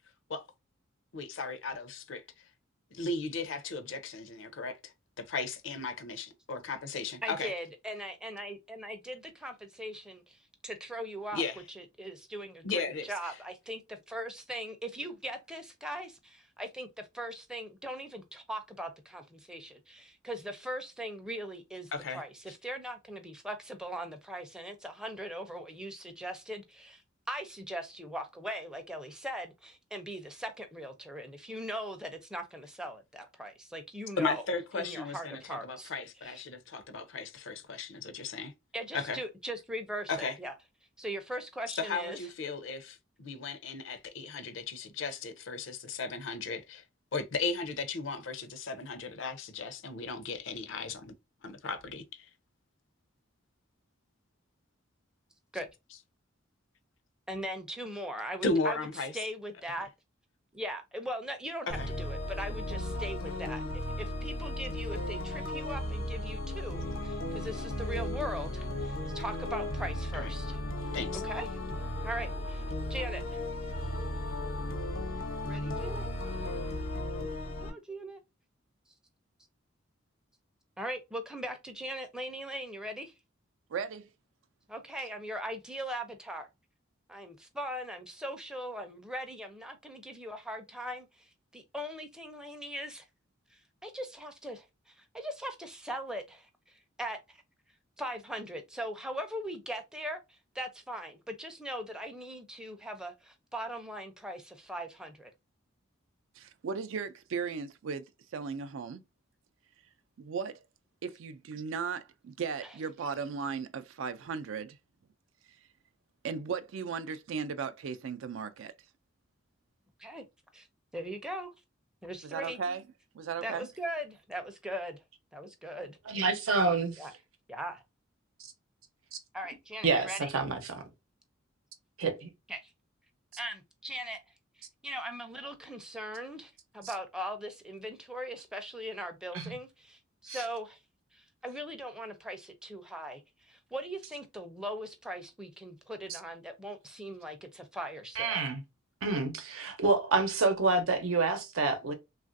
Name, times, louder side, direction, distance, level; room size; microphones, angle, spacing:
voice 1, 1.1-2.2 2.9-7.5 11.3-11.6 12.6-13.1 21.9-22.2 34.2-38.5 38.9-39.2 40.1-40.4 41.8-46.8 47.1-51.1 51.4-52.3 58.4-59.1 61.7-61.9 70.1-70.3 70.9-71.2, left 4 dB, 65° left, 0.5 m, -36 dB
voice 2, 7.2-11.4 11.7-27.0 27.3-34.4 34.7-35.9 36.2-36.4 38.7-40.5 41.0-42.2 55.5-55.7 57.3-58.8 59.1-59.9 60.5-63.6 64.0-71.0 71.2-71.5 72.0-72.6 72.9-73.4 75.4-76.1 77.6-78.2 80.8-83.1 84.7-86.5 87.1-93.1 93.5-97.4 98.0-105.3 112.6-112.7 120.0-120.2 120.5-120.7 120.9-121.5 122.0-122.6 123.4-125.0 125.3-125.9 127.0-127.1 127.5-127.8 129.3-130.3 132.5-132.7 133.4-134.2 134.8-140.8 141.1-148.4, equal, 5° right, 0.4 m, -40 dB
sound 1, 61.7-77.7, left 1 dB, 90° left, 0.9 m, -35 dB
voice 3, 83.7-84.1 106.4-108.1 108.3-109.0 110.2-110.6 111.0-114.8 116.2-118.7 122.2-122.8 123.1-123.7, right 6 dB, 70° right, 0.4 m, -36 dB
voice 4, 126.1-126.9 129.8-130.8 132.0-132.3 139.3-139.5 140.3-140.4 148.2-148.6 149.0-151.9, right 3 dB, 90° right, 0.8 m, -28 dB
3.2 x 2.4 x 2.5 m
head